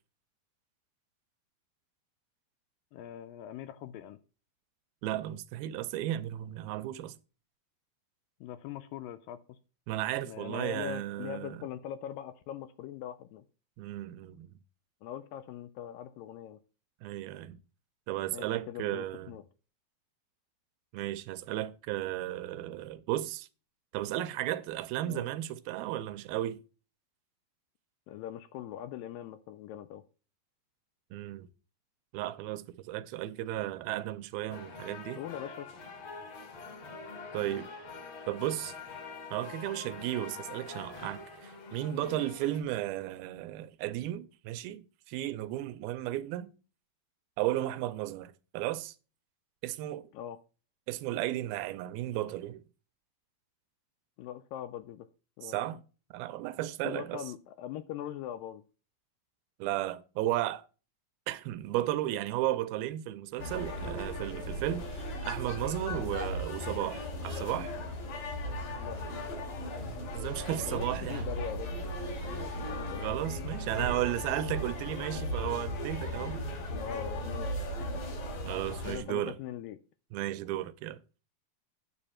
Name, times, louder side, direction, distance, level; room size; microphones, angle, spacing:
voice 1, 2.9-4.2 8.4-9.6 10.3-13.4 15.0-16.6 18.3-19.4 25.0-25.3 28.1-30.0 35.2-35.8 50.1-50.4 54.2-55.1 55.4-55.8 56.8-58.6 68.8-69.0 70.7-71.8 72.2-73.1 76.7-78.0 78.9-79.8, left 11 dB, 80° left, 2.1 m, -41 dB
voice 2, 5.0-7.1 9.9-11.6 13.8-14.5 17.0-17.6 18.1-19.3 20.9-23.5 23.9-26.6 31.1-31.5 32.1-35.2 37.3-37.7 38.3-38.7 39.3-46.5 47.4-49.0 49.6-50.1 50.9-52.6 55.4-55.8 56.1-57.2 59.6-60.6 61.3-67.7 70.1-71.3 73.0-76.4 78.5-79.3 80.1-81.0, right 14 dB, 80° right, 2.4 m, -34 dB
sound 1, 34.5-42.6, left 4 dB, 40° left, 2.1 m, -45 dB
sound 2, 63.4-79.0, left 1 dB, 65° left, 4.2 m, -37 dB
9.8 x 7.5 x 4.3 m
omnidirectional pair, 4.4 m